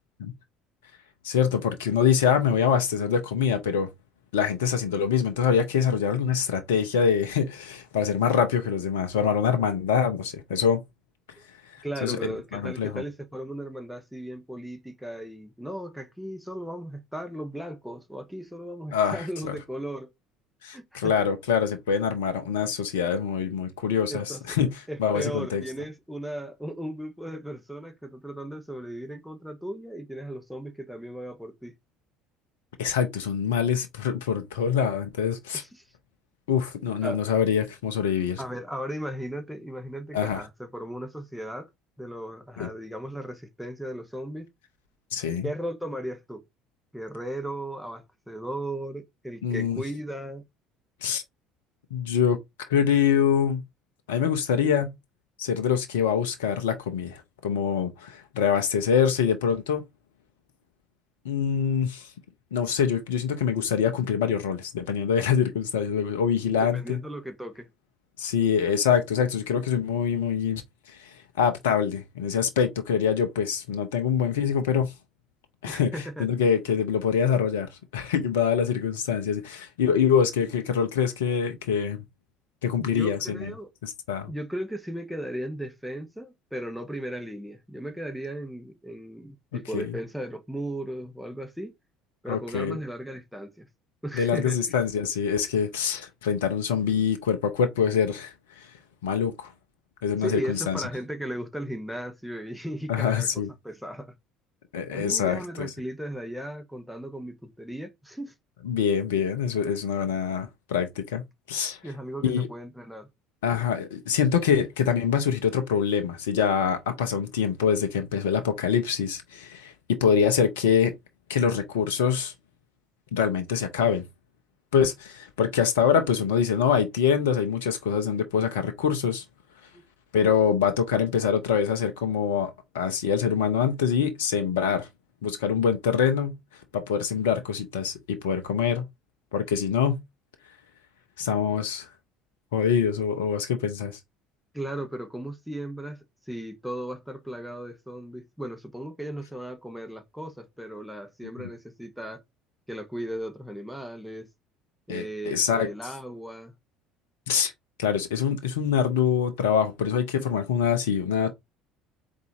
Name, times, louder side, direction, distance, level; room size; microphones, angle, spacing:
voice 1, 1.2-3.9 4.3-10.8 12.0-13.0 18.9-19.5 20.6-24.7 25.0-25.6 32.8-35.6 36.5-38.4 40.1-40.4 42.6-42.7 45.1-45.5 49.4-49.8 51.0-51.2 51.9-52.4 52.7-53.6 54.1-54.9 55.4-59.8 61.2-62.1 62.5-67.0 68.2-70.6 71.0-74.9 75.6-75.9 76.2-77.7 77.9-82.0 82.6-83.5 83.8-84.3 89.7-89.9 92.3-92.8 94.1-98.7 99.0-99.5 100.0-100.8 102.9-103.5 104.7-105.7 108.6-111.2 111.5-111.8 112.2-112.5 113.4-119.7 120.0-120.9 121.3-122.3 123.1-124.0 124.7-129.2 130.1-134.9 135.2-136.4 136.7-138.8 139.3-140.0 141.2-141.9 142.5-143.9 151.4-151.5 154.9-155.7 157.3-157.5 157.8-161.3, left 7 dB, 75° left, 0.7 m, -25 dB
voice 2, 11.8-20.1 20.7-21.1 24.1-24.6 24.9-31.7 35.5-35.8 37.0-37.2 38.4-41.7 42.0-44.5 45.4-46.4 46.9-50.4 66.5-67.7 75.6-76.3 82.8-83.7 84.3-91.7 92.2-93.7 94.0-94.8 100.2-104.1 104.9-108.3 111.8-113.1 129.7-129.8 144.5-152.2 152.7-154.3 154.9-156.5, right 1 dB, ahead, 1.1 m, -36 dB
4.0 x 2.6 x 4.2 m
hypercardioid pair, 60°, 0 cm